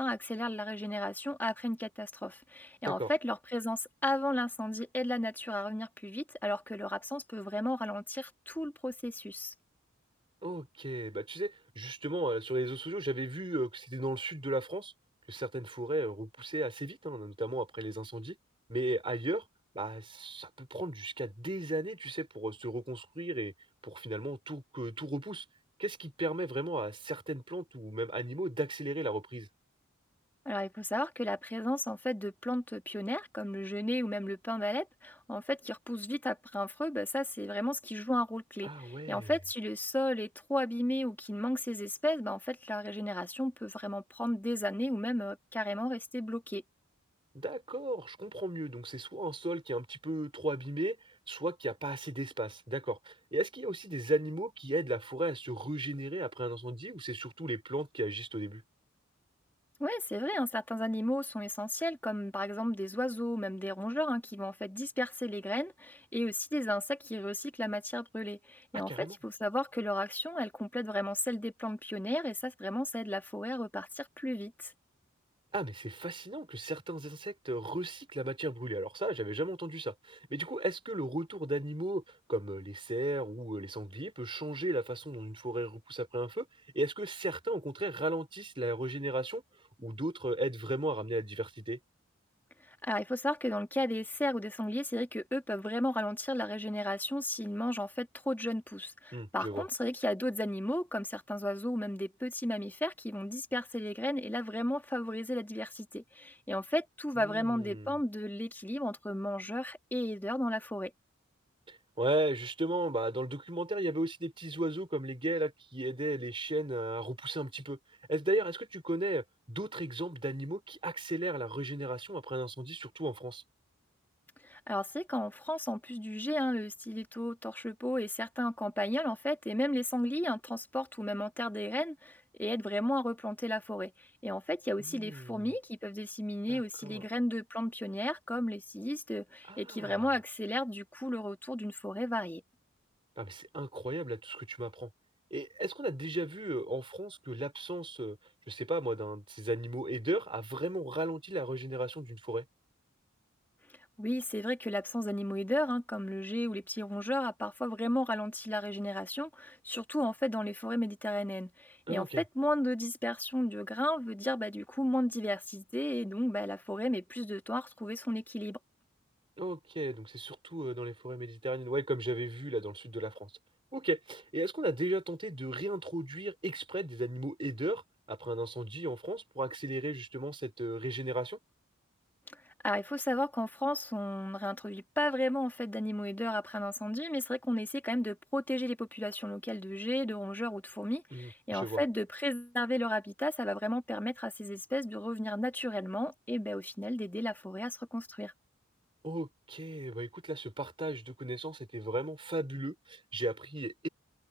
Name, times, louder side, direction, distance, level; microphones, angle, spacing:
voice 1, 0.0-9.5 30.5-46.6 59.8-74.7 92.7-110.9 124.4-142.4 154.0-168.6 182.6-198.3, left 1 dB, 10° left, 2.1 m, -34 dB
voice 2, 10.4-14.9 15.3-18.4 18.7-19.4 19.7-23.5 23.8-25.4 25.8-29.5 38.6-39.3 47.3-58.6 68.9-69.2 75.5-86.5 86.7-89.4 89.8-91.8 99.1-99.6 107.2-107.9 111.7-117.8 118.1-123.4 134.8-135.5 136.5-137.0 139.5-139.9 143.2-144.9 145.3-148.2 148.5-152.4 161.9-162.2 169.4-173.3 173.7-177.8 178.1-181.4 191.1-191.8 199.0-203.9, right 1 dB, 25° right, 4.9 m, -35 dB
head